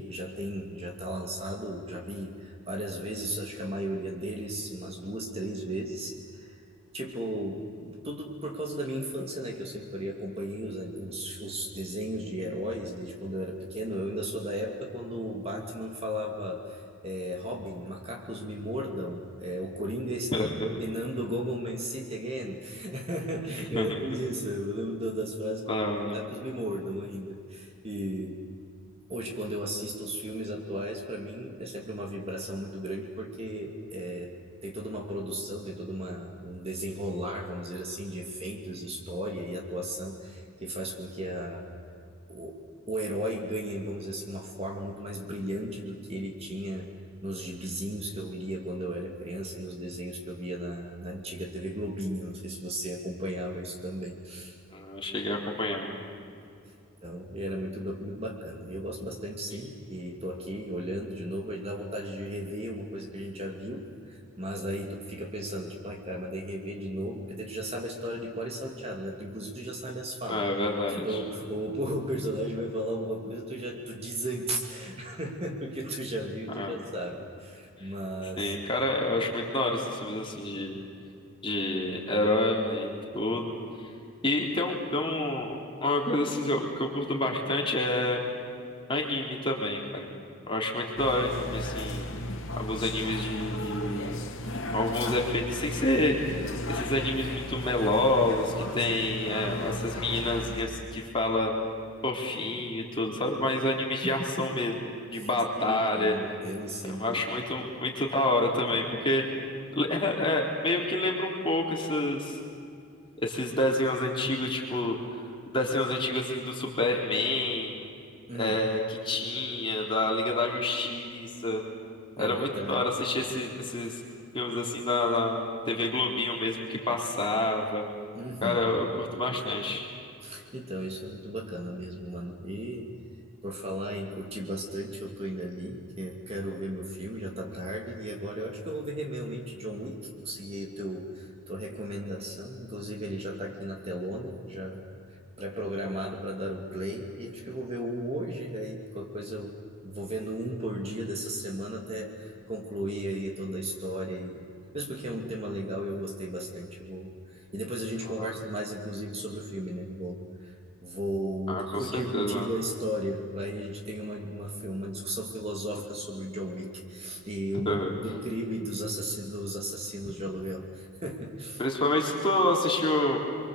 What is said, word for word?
já tem já tá lançado, já vi várias vezes, acho que a maioria deles umas duas, três vezes. Tipo, tudo por causa da minha infância, né? Que eu sempre acompanhei os, os, os desenhos de heróis desde quando eu era pequeno. Eu ainda sou da época quando o Batman falava é, Robin, macacos me mordam, é, o Coringa está dominando Gogoman City again. Eu lembro disso, eu lembro das frases como Ah, macacos me mordam ainda. E hoje, quando eu assisto os filmes atuais, para mim é sempre uma vibração muito grande, porque é, tem toda uma produção, tem todo uma, um desenrolar, vamos dizer assim, de efeitos, história e atuação que faz com que a, o, o herói ganhe, vamos dizer assim, uma forma muito mais brilhante do que ele tinha nos gibizinhos que eu lia quando eu era criança e nos desenhos que eu via na, na antiga T V Globinho. Não sei se você acompanhava isso também. ah, cheguei a acompanhar. Então, era muito, ba- muito bacana. E eu gosto bastante, sim. E tô aqui olhando de novo, aí dá vontade de rever uma coisa que a gente já viu. Mas aí tu fica pensando, tipo, ai cara, mas daí rever de novo, porque daí tu já sabe a história de cor e salteado, né? Tu, inclusive tu já sabe as Ah, falas. é verdade. Então, o, o personagem vai falar alguma coisa, tu já tu diz antes. Porque tu já viu, tu já Ah, sabe. sim, Mas. cara, eu acho muito da hora esses filmes assim de, de herói e tudo. E tem, um, tem um- uma coisa assim que eu, que eu curto bastante é anime também, cara. Eu acho muito da hora anime, assim, alguns animes de, de alguns efeitos, sem ser esses animes muito melosos, que tem é, essas meninazinhas assim, que fala fofinho e tudo, sabe? Mas animes de ação mesmo, de Sim, batalha. eu entendo Eu sim. acho muito, muito da hora também, porque é, é, meio que lembra um pouco esses, esses desenhos antigos, tipo, desenhos antigos assim do Superman, é, que Uhum. tinha, da Liga da Justiça. É Era muito da hora verdade. assistir esses, esses filmes assim na, na T V Globinho mesmo que passava. Cara, eu, eu Uhum. curto bastante. Então, isso é muito bacana mesmo, mano. E por falar em curtir bastante, eu tô indo ali, que eu quero ver meu filme, já tá tarde, e agora eu acho que eu vou ver realmente John Wick, vou seguir o teu, tua recomendação. Inclusive ele já tá aqui na telona, já pré-programado para dar o play, e acho que eu vou ver um hoje, aí qualquer coisa eu vou vendo um por dia dessa semana até concluir aí toda a história. E, mesmo porque é um tema legal e eu gostei bastante. Eu vou... E depois a gente conversa Ah, mais, inclusive, sobre o filme, né? Vou, vou ah, com discutir contigo a certeza. história. Aí a gente tem uma, uma, uma discussão filosófica sobre o John Wick e o mundo do crime e dos assassinos, dos assassinos de aluguel. Principalmente se tu assistiu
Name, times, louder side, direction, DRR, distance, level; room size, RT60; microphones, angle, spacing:
voice 1, 0.0-6.6 6.9-25.8 26.1-28.4 29.1-34.3 34.6-41.7 42.3-42.6 42.9-46.9 47.2-54.6 57.0-70.4 70.9-78.5 104.0-104.6 105.1-105.3 105.5-107.2 118.3-118.7 122.2-122.9 128.1-128.6 130.2-132.9 133.4-144.8 145.1-154.5 154.7-160.6 160.8-171.6, equal, 25° right, 2 dB, 2.6 m, -35 dB
voice 2, 25.7-26.2 54.7-55.9 70.3-71.2 76.6-76.8 78.4-80.8 81.4-82.9 83.1-83.5 84.2-88.2 88.9-90.1 90.5-92.1 92.6-94.2 94.7-96.4 96.7-101.5 102.0-104.8 105.1-106.2 106.9-109.2 109.7-112.4 113.2-115.0 115.5-117.7 118.4-121.6 122.2-124.0 124.3-127.9 128.4-129.8 158.2-158.3 161.5-162.5 167.7-168.0 171.6-173.2, left 1 dB, 20° left, 0 dB, 3.8 m, -28 dB
sound 1, 91.0-100.6, left 1 dB, 55° left, 2.5 m, -35 dB
29.5 x 23.5 x 8.3 m, 2.5 s
head